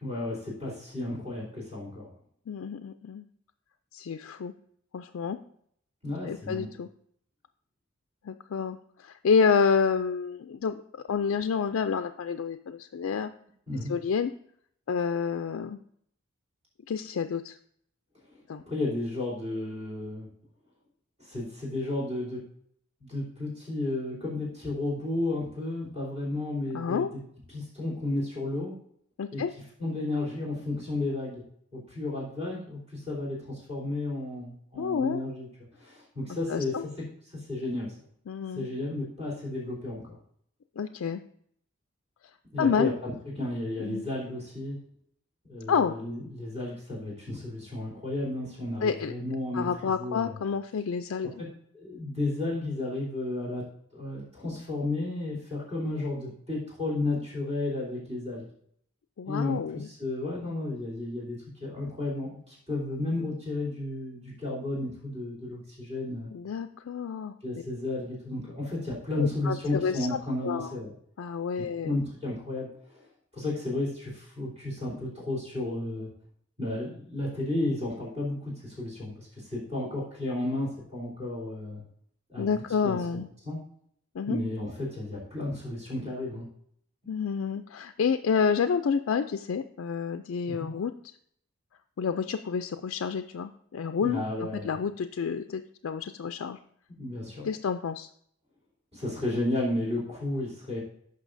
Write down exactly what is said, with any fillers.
Ouais, ouais, c'est pas si incroyable que ça encore. Mmh mh, mmh mh. C'est fou, franchement, je Ouais, savais c'est pas du dingue. tout. D'accord et hem, donc en énergie renouvelable, là, on a parlé donc des panneaux solaires, des Mmh mh. éoliennes, heu, qu'est-ce qu'il y a d'autre? Attends. Après, il y a des genres de c'est c'est des genres de de de petits, heu, comme des petits robots un peu, pas vraiment, mais des Hein? des petits pistons qu'on met sur l'eau et OK. qui font de l'énergie en fonction des vagues. Au plus il y aura de vagues, au plus ça va les transformer en Ah en ouais, énergie, tu vois? Donc ça, c'est intéressant. ça, c'est ça, c'est génial ça. C'est Mmh. génial, mais pas assez développé encore. OK, Et pas après, il y a mal. plein de trucs, hein, il y a il y a Mmh. les algues aussi. Heu, Oh! l les algues, ça va être une solution incroyable, hein, si on arrive Et l vraiment à par rapport à maîtriser, quoi? heu Comment on fait avec les en algues? fait, heu, des algues, ils arrivent, heu, à la à la transformer et faire comme un genre de pétrole naturel avec les algues et en Waouh! plus, heu, ouais, non, non, il y a il y a il y a des trucs incroyables en qui peuvent même retirer du du carbone et tout de de l'oxygène, D'accord heu, via et ces algues et tout, donc en fait, il y a plein de solutions qui sont en intéressant train quoi. d'avancer, ouais. Ah Il y a ouais. plein de trucs incroyables. C'est pour ça que c'est vrai, si tu focuses un peu trop sur, heu, bah, la télé, ils en parlent pas beaucoup de ces solutions parce que c'est pas encore clé en main, c'est pas encore, heu, abouti à cent D'accord. pour cent, Mmh mh. mais en fait, il y a il y a plein de solutions qui arrivent, hein. Mmh mh, mmh et heu, j'avais entendu parler, tu sais, heu, des, Mmh heu, mh. routes où la voiture pouvait se recharger, tu vois? Elle roule Ah et en fait ouais, la route te tu sais, la voiture se recharge. bien sûr. Qu'est-ce que tu en penses? Ça serait génial, mais le coût, il serait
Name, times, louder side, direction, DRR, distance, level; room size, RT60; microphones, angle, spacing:
voice 1, 0.0-2.1 6.0-6.7 13.7-13.9 18.3-20.3 21.2-22.4 23.0-27.1 27.5-28.8 29.3-29.4 29.8-31.4 31.7-35.5 35.7-36.7 37.3-37.9 38.5-40.1 42.5-44.8 45.4-50.4 51.4-51.5 51.7-53.6 53.9-58.4 59.2-66.3 67.4-70.9 71.8-73.1 73.3-76.1 76.6-81.8 82.3-83.0 83.4-83.6 84.2-86.5 90.5-90.7 94.0-94.7 97.0-97.4 98.9-100.8, left 2 dB, 30° right, -6 dB, 3.3 m, -33 dB
voice 2, 2.5-3.2 3.9-4.5 4.9-5.4 6.2-6.9 8.2-13.3 13.9-14.3 14.9-15.8 16.9-17.6 18.5-18.6 26.7-27.1 29.2-29.5 34.8-35.2 36.5-36.8 38.3-38.7 40.8-41.2 42.6-42.9 43.8-44.0 45.7-46.0 48.8-49.1 49.5-51.3 59.2-59.9 66.3-67.3 69.2-70.0 70.4-70.7 71.2-72.0 82.4-83.3 84.1-84.4 87.1-90.9 92.0-94.2 94.6-96.6 97.4-98.1, left 6 dB, 70° left, 8 dB, 0.4 m, -29 dB
15.5 x 5.6 x 2.6 m, 0.67 s
head